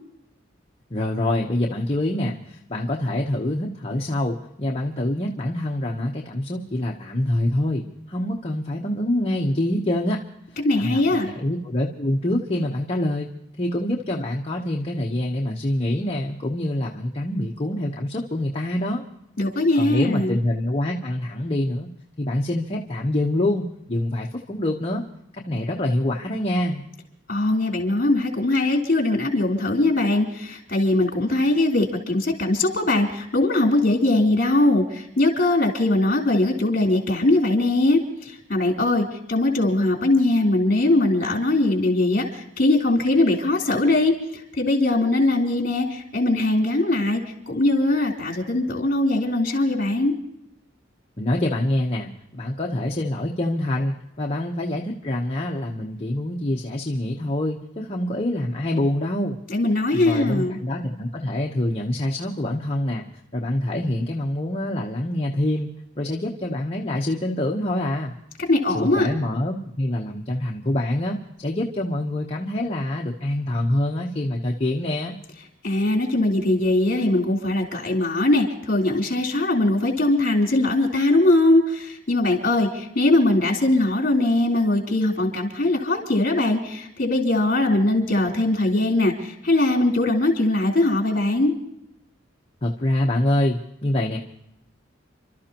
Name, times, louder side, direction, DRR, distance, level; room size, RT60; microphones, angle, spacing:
voice 1, 0.9-10.2 10.7-13.3 13.6-19.0 19.8-21.9 22.2-25.0 25.3-26.8 51.2-59.4 59.9-63.1 63.3-65.7 66.0-68.2 68.7-75.2 92.6-94.2, left 1 dB, 30° left, -1 dB, 1.0 m, -25 dB
voice 2, 10.6-11.3 19.4-20.4 27.3-50.1 59.5-60.6 68.4-69.1 75.6-91.5, left 2 dB, 50° left, 1 dB, 3.5 m, -21 dB
29.5 x 13.0 x 3.0 m, 0.80 s
head